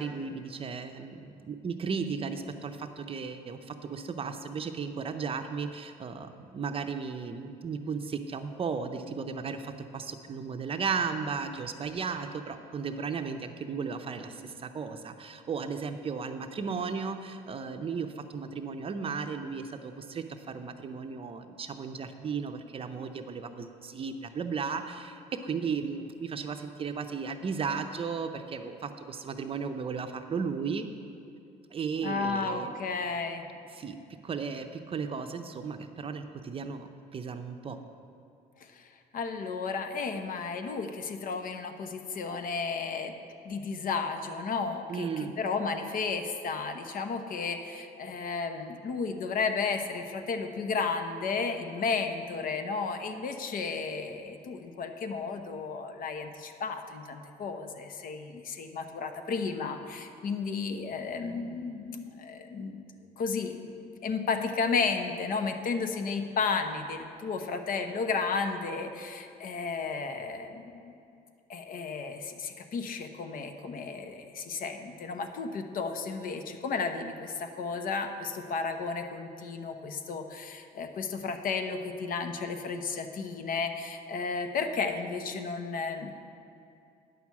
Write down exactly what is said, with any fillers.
lui mi dice mi critica rispetto al fatto che ho fatto questo passo, invece che incoraggiarmi, uhm, magari mi mi punzecchia un po', del tipo che magari ho fatto il passo più lungo della gamba, che ho sbagliato, però contemporaneamente anche lui voleva fare la stessa cosa. O ad esempio al matrimonio, uhm, io ho fatto un matrimonio al mare, lui è stato costretto a fare un matrimonio, diciamo, in giardino perché la moglie voleva così, bla bla bla, e quindi, mhmm, mi faceva sentire quasi a disagio perché avevo fatto questo matrimonio come voleva farlo lui, Ah, e okay. sì, piccole piccole cose insomma che però nel quotidiano pesano un po'. Allora, eh, ma è lui che si trova in una posizione di disagio, no, che che però Mh. manifesta. Diciamo che, ehm, lui dovrebbe essere il fratello più grande, il mentore, no, e invece tu in qualche modo l'hai anticipato in tante cose, sei sei maturata prima. Quindi, ehm, ehm, così empaticamente, no, mettendosi nei panni del tuo fratello grande, ehm, eh, eh, si si capisce come come si sente, no, ma tu piuttosto invece come la vivi questa cosa, questo paragone continuo, questo ehm, questo fratello che ti lancia le frezzatine, ehm, perché invece non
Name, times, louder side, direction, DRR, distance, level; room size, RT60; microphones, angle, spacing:
voice 1, 0.0-30.9 31.7-32.7 33.7-34.0 34.2-37.8 44.9-45.3, right 5 dB, 35° right, 7 dB, 0.6 m, -35 dB
voice 2, 32.0-33.4 38.6-43.1 43.4-45.1 45.4-62.9 63.2-70.9 71.5-86.1, left 4 dB, 55° left, 7 dB, 0.9 m, -33 dB
9.4 x 6.1 x 7.2 m, 2.5 s
cardioid pair, 110°, 17 cm